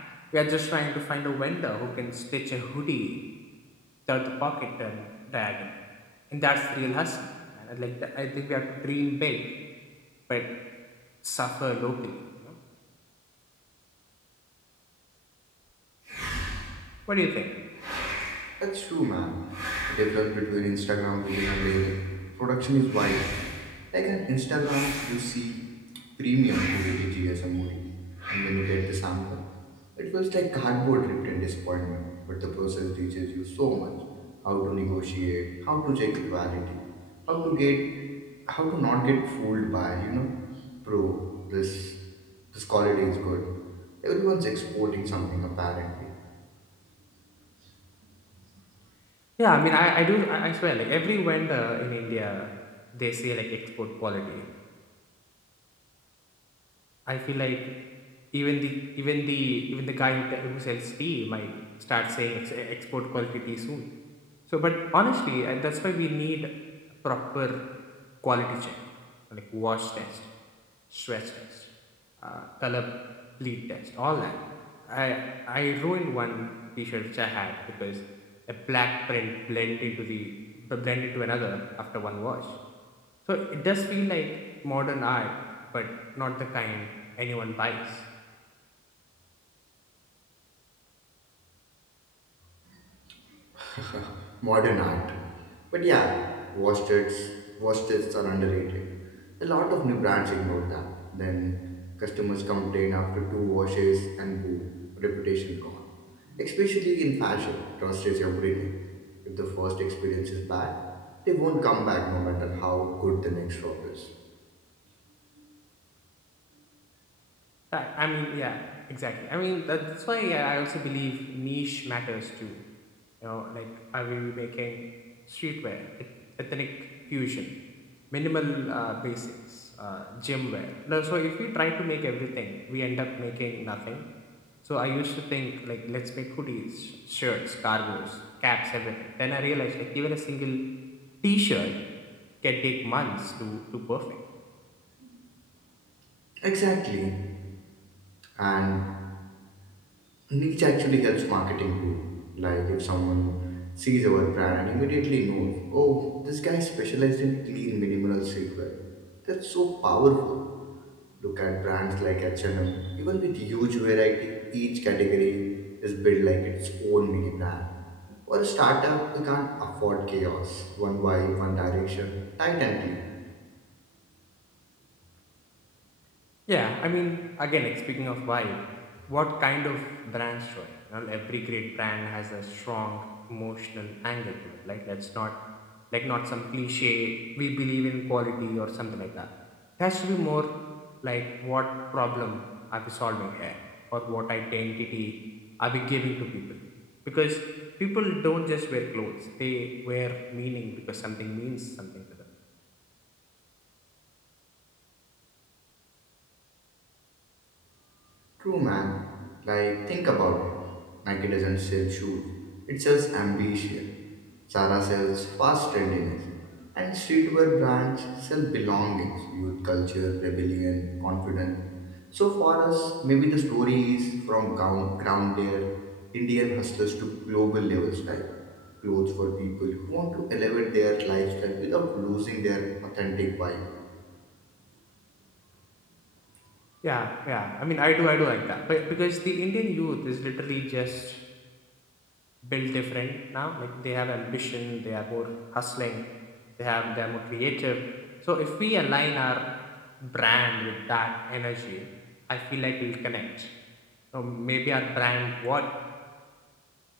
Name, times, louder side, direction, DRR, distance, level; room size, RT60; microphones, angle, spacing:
voice 1, 0.3-3.2 4.1-5.8 6.3-9.4 10.3-10.5 11.2-12.5 17.1-17.5 49.4-52.5 52.9-54.4 57.1-57.6 58.3-61.5 61.9-63.8 64.5-66.5 67.0-67.6 68.2-68.7 69.3-70.2 70.9-71.7 72.2-72.9 73.4-74.3 74.9-76.5 76.8-77.5 77.8-78.0 78.5-80.3 80.7-82.6 83.3-84.3 84.6-85.3 85.7-85.9 86.1-86.9 87.2-88.0 117.7-118.6 118.9-122.6 123.2-123.7 123.9-124.8 125.3-125.9 126.4-126.7 127.1-127.5 128.1-134.1 134.7-140.7 141.2-141.7 142.4-144.1 176.5-178.6 179.1-183.0 183.3-185.3 185.9-189.3 189.8-190.5 191.0-192.4 192.7-193.6 193.9-195.1 195.6-196.6 197.1-197.4 197.8-199.1 199.4-202.0 236.8-241.2 242.4-246.0 246.6-247.8 248.2-249.4 250.0-251.9 252.3-253.5 254.1-255.6, left 2 dB, 15° left, 5 dB, 0.4 m, -29 dB
sound 1, 16.1-16.9 17.8-18.5 19.5-20.3 21.2-22.0 22.9-23.7 24.6-25.5 26.4-27.1 28.2-28.9, equal, 20° right, 1.0 m, -34 dB
voice 2, 18.6-19.4 19.9-22.0 22.4-23.3 23.9-25.6 26.2-27.8 28.3-29.4 30.0-33.9 34.4-36.8 37.3-37.8 38.5-40.4 40.8-41.2 41.5-41.9 42.5-43.5 44.0-46.1 93.5-94.1 94.4-95.1 95.7-96.2 96.5-97.3 97.6-98.8 99.2-100.9 101.1-101.6 102.0-104.7 105.0-105.8 106.3-108.7 109.3-110.7 111.3-114.1 146.4-147.2 148.4-148.9 150.3-152.0 152.4-153.4 153.8-158.7 159.3-160.4 161.2-165.4 165.8-167.7 168.1-173.0 208.4-208.9 209.5-210.6 211.0-212.3 212.7-213.8 214.5-216.2 216.7-221.6 222.1-225.7 226.1-228.3 228.8-233.6, right 3 dB, 70° right, 5 dB, 0.6 m, -26 dB
7.9 x 6.3 x 2.8 m, 1.5 s
head